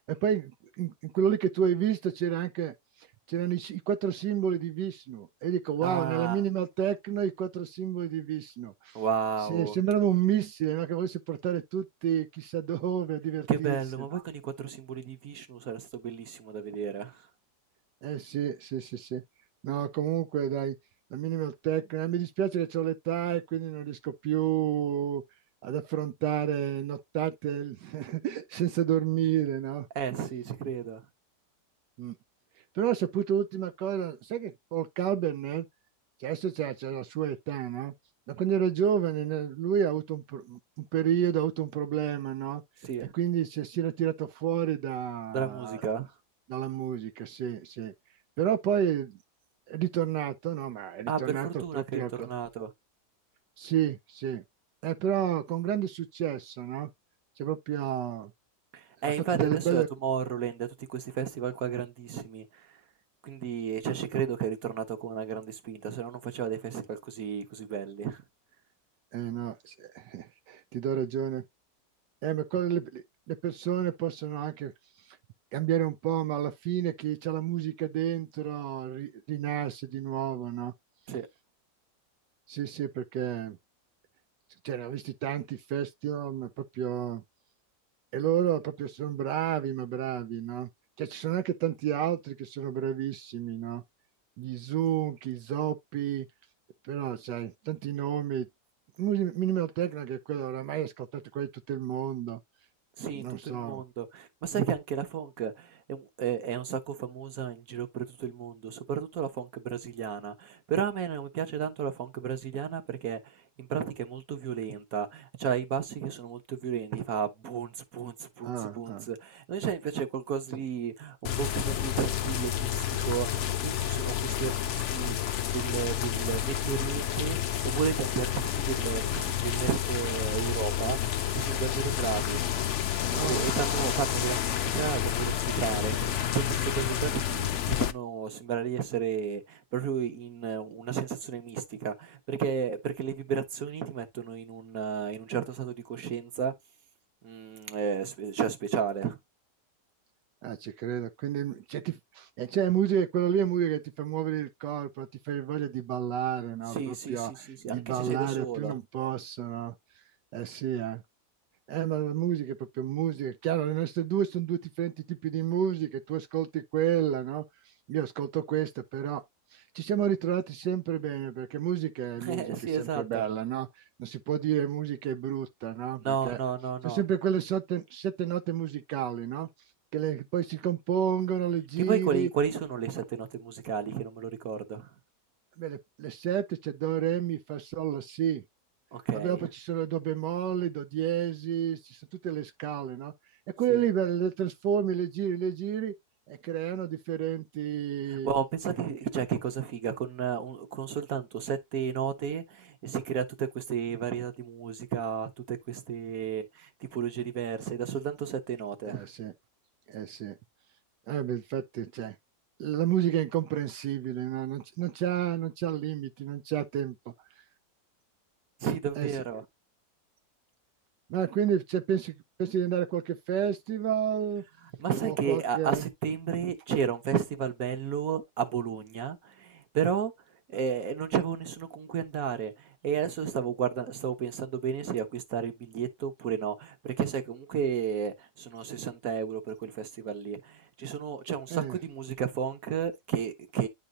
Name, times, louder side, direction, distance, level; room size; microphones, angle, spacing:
voice 1, 0.1-0.5 0.8-2.7 3.3-9.0 9.4-13.8 14.1-14.2 18.0-19.2 19.6-20.7 21.1-25.2 25.6-29.9 32.0-32.1 32.7-35.6 36.2-37.9 38.3-42.6 43.0-45.8 46.5-47.9 48.4-49.2 49.7-52.3 53.6-54.4 54.8-56.9 57.4-58.3 59.0-59.9 69.1-71.4 72.2-74.7 75.5-80.7 82.5-83.6 84.6-87.2 88.1-90.7 91.0-93.8 94.4-96.3 96.9-98.5 99.0-102.4 103.1-103.8 118.4-119.1 133.1-133.5 150.4-159.7 160.3-161.0 161.7-167.4 167.9-169.2 169.5-173.7 174.0-176.4 176.8-179.5 179.9-182.3 185.6-188.4 189.2-193.1 193.6-195.9 196.3-198.3 208.9-209.3 209.9-210.4 211.1-212.1 212.6-217.0 219.0-219.1 221.1-224.4 225.0-225.8 241.5-241.8, right 10 dB, 85° right, 1.2 m, -30 dB
voice 2, 5.8-6.4 8.9-9.7 13.5-17.2 29.9-31.0 42.8-43.1 45.3-46.1 51.1-52.7 58.7-62.4 63.2-68.2 81.1-81.3 103.0-113.2 113.6-127.4 127.6-132.4 132.9-146.5 147.2-149.2 156.7-158.8 172.2-173.0 176.0-177.0 181.8-184.9 188.9-189.5 193.7-193.8 198.1-209.1 218.6-219.4 224.8-230.1 230.5-243.7, right 8 dB, 55° right, 1.5 m, -32 dB
sound 1, 121.2-137.9, left 11 dB, 65° left, 0.7 m, -30 dB
9.9 x 4.0 x 2.8 m
omnidirectional pair, 1.9 m